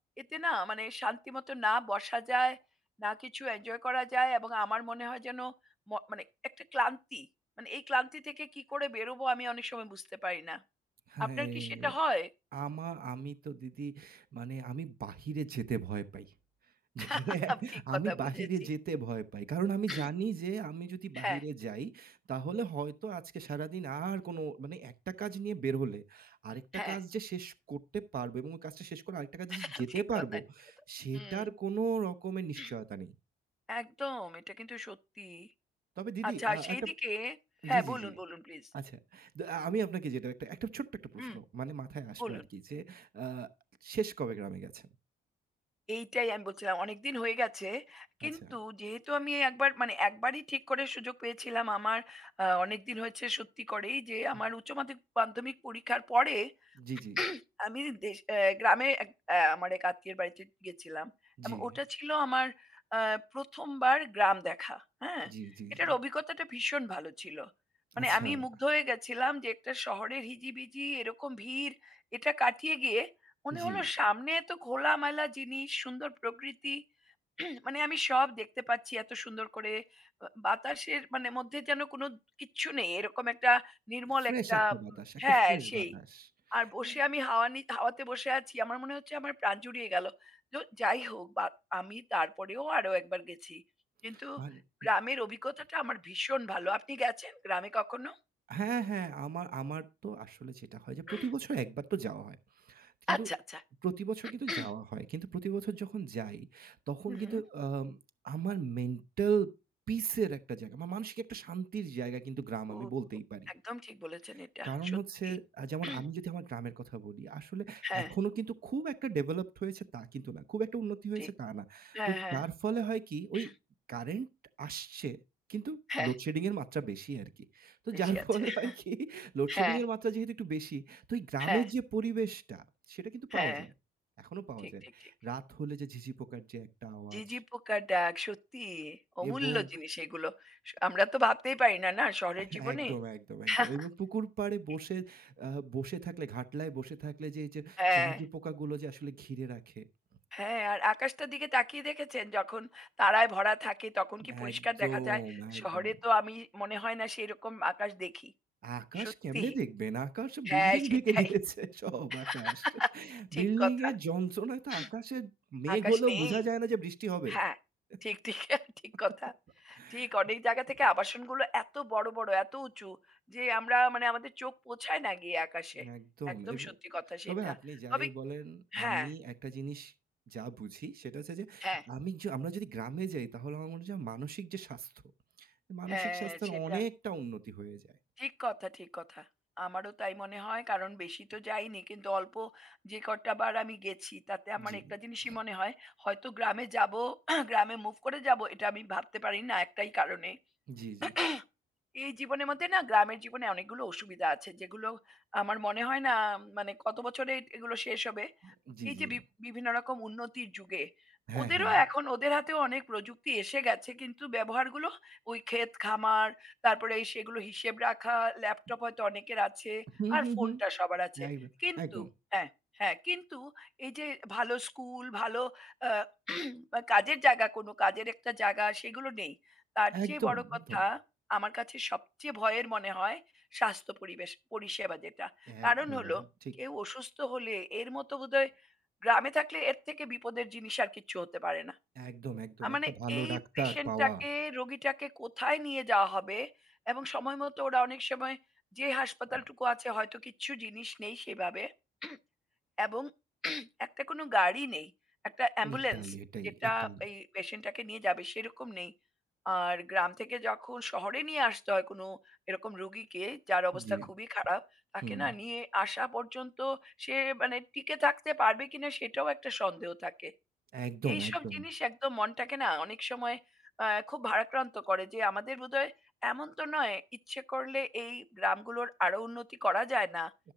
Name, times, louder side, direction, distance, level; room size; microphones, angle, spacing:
voice 1, 0.3-2.6 3.0-5.5 5.9-6.2 6.7-7.3 7.6-10.6 11.2-12.3 17.0-17.2 18.1-18.5 19.9-20.0 21.1-21.4 26.7-27.0 29.5-29.8 30.1-30.2 31.1-31.4 32.6-32.7 33.7-35.5 36.2-37.4 37.6-38.6 41.2-41.4 42.2-42.4 45.9-56.5 57.2-61.1 61.4-65.3 65.7-67.5 68.0-73.1 73.4-76.8 77.4-82.2 82.6-84.7 85.2-85.9 86.5-93.6 94.0-94.4 94.8-98.2 101.1-101.3 103.1-103.6 104.5-104.7 107.1-107.4 112.7-112.9 113.6-115.0 115.2-115.4 115.8-116.0 117.8-118.1 121.2-121.3 121.9-122.4 123.3-123.5 125.9-126.1 128.1-128.6 129.5-129.8 131.4-131.6 133.3-133.6 134.6-134.7 137.1-142.9 143.5-143.9 147.8-148.2 150.3-158.3 158.9-159.5 160.5-160.8 161.1-161.2 162.1-163.7 164.7-164.9 165.7-166.4 167.3-167.5 168.0-168.6 169.0-169.3 169.6-173.0 173.3-175.9 176.5-177.5 177.9-178.1 178.7-179.1 181.6-181.8 185.9-186.4 186.7-186.8 188.2-189.2 189.6-200.4 201.0-201.4 201.9-208.3 208.8-210.9 211.3-219.8 220.1-221.3 221.6-222.0 222.3-222.5 222.8-229.3 229.8-230.4 230.7-231.0 231.3-233.2 233.5-236.2 236.6-238.5 239.0-241.8 242.6-246.5 246.9-248.4 248.8-251.7 252.0-252.2 252.8-253.1 253.4-253.7 254.0-254.9 255.4-256.1 256.6-258.9 259.5-262.2 262.5-264.6 264.9-270.3 271.0-273.4 273.8-275.9 276.2-277.0 277.3-280.3, left 1 dB, ahead, 0.5 m, -33 dB
voice 2, 11.1-11.9 12.5-16.3 16.9-33.1 36.0-36.8 37.6-38.1 38.7-40.9 41.1-43.5 43.8-44.8 48.2-48.5 56.8-57.2 61.4-61.7 65.2-65.9 68.0-68.4 73.5-73.8 84.3-84.9 85.5-86.3 86.8-86.9 94.1-94.6 98.5-102.4 102.6-103.3 103.8-108.0 108.2-109.5 109.9-113.5 114.3-123.5 123.9-124.3 124.6-125.2 125.5-127.3 127.5-133.7 134.2-137.4 139.2-139.7 142.5-149.9 154.2-156.0 158.6-162.6 162.9-167.4 169.8-170.1 175.8-176.7 177.3-179.9 180.3-184.9 185.4-187.8 194.6-194.8 195.2-195.4 200.7-201.1 208.7-209.2 211.3-211.8 220.0-220.6 221.2-221.5 221.8-222.1 229.9-230.8 235.5-236.1 236.4-236.5 242.0-244.2 255.6-257.0 263.7-264.0 265.0-265.3 270.7-271.6, right 6 dB, 50° right, 0.8 m, -37 dB
11.5 x 7.1 x 3.8 m
cardioid pair, 90°, 20 cm